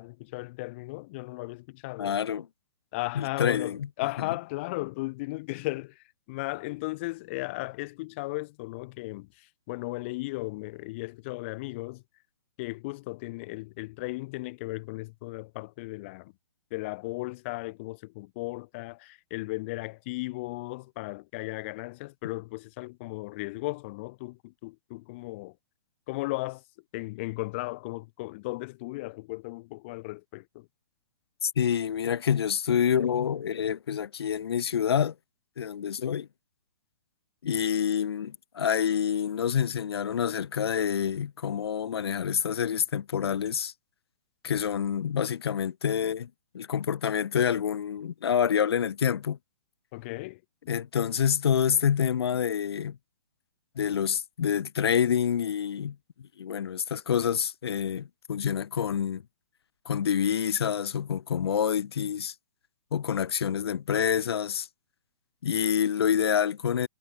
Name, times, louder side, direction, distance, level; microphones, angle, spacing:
voice 1, 0.0-2.2 2.9-12.0 12.6-16.3 16.7-25.5 26.1-26.6 26.9-30.7 49.9-50.4, left 22 dB, 30° left, 0.9 m, -36 dB
voice 2, 2.0-2.5 3.1-3.9 31.4-35.1 35.6-36.3 37.4-43.7 44.4-46.3 46.5-49.4 50.7-53.0 53.8-59.2 59.9-62.3 62.9-64.7 65.4-66.9, left 8 dB, 75° left, 0.8 m, -27 dB
hypercardioid pair, 160°, 13 cm